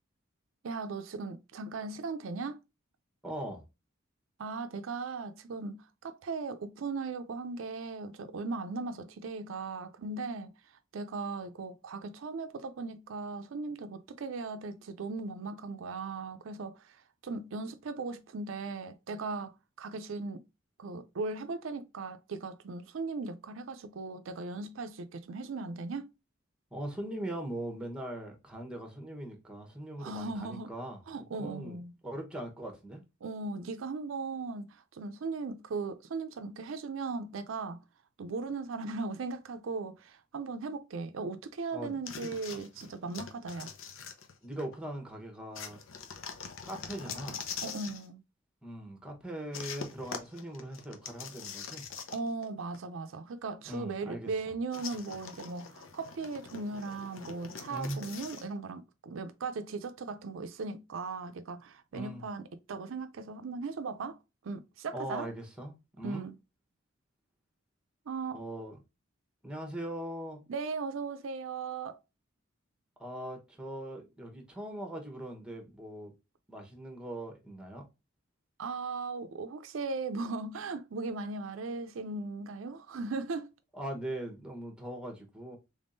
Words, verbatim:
야, 너 지금 잠깐 시간 되냐? 어, 아, 내가 지금 카페 오픈하려고 한 게 얼마 안 남아서 디데이가. 근데 내가 이거 가게 처음 해보다 보니까 손님들 어떻게 대해야 될지 너무 막막한 거야. 그래서 좀 연습해보고 싶은데 내가 가게 주인 그 롤 해볼 테니까 네가 좀 손님 역할 해가지고 내가 연습할 수 있게 좀 해주면 안 되냐? 어, 손님이야. 뭐, 맨날 가는 데가 손님이니까, 손님으로 많이 가니까, 뭐, 어. 그건 어렵지 않을 것 같은데? 어, 네가 한번 좀 손님 그 손님처럼 이렇게 해주면 내가 또 모르는 사람이라고 생각하고 한번 해볼게. 야, 어떻게 해야 어, 되는지 진짜 막막하다, 야. 네가 오픈하는 가게가 카페잖아. 어, 음, 카페에 들어가는 손님으로 해서 역할을 하면 되는 거지? 어, 어, 맞아, 맞아. 그러니까 주 음, 메, 알겠어. 메뉴는 뭐 이제 뭐 커피 종류랑 뭐 차 음, 종류 뭐 이런 거랑 몇 가지 디저트 같은 거 있으니까 네가 음, 메뉴판 있다고 생각해서 한번 해줘 봐봐. 응, 어, 시작하자. 알겠어. 음, 응. 어, 어, 안녕하세요. 네, 어서 오세요. 아, 저 여기 처음 와가지고 그러는데, 뭐, 맛있는 거 있나요? 아, 혹시 뭐, 목이 많이 마르신가요? 아, 네, 너무 더워가지고.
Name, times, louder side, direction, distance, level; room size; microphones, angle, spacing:
voice 1, 0.6-2.6 4.4-10.5 10.9-20.4 20.8-26.1 30.0-30.7 31.1-31.9 33.2-37.8 38.2-43.7 47.6-48.2 52.1-62.4 62.7-64.2 64.4-65.3 66.0-66.3 68.1-68.4 70.5-72.0 78.6-83.5, right 3 dB, 70° right, 0.4 m, -38 dB
voice 2, 3.2-3.6 26.7-31.8 32.0-33.0 41.7-42.0 44.4-45.8 46.6-47.4 48.6-51.9 53.7-54.3 57.7-58.0 61.9-62.2 64.9-66.2 68.3-68.8 69.4-70.4 73.0-76.1 76.5-77.9 83.7-85.6, right 1 dB, 5° right, 1.0 m, -40 dB
sound 1, 42.1-44.8 45.5-48.1 49.5-52.5 52.7-52.8 54.7-58.5, left 6 dB, 75° left, 0.7 m, -43 dB
3.5 x 3.5 x 2.5 m
head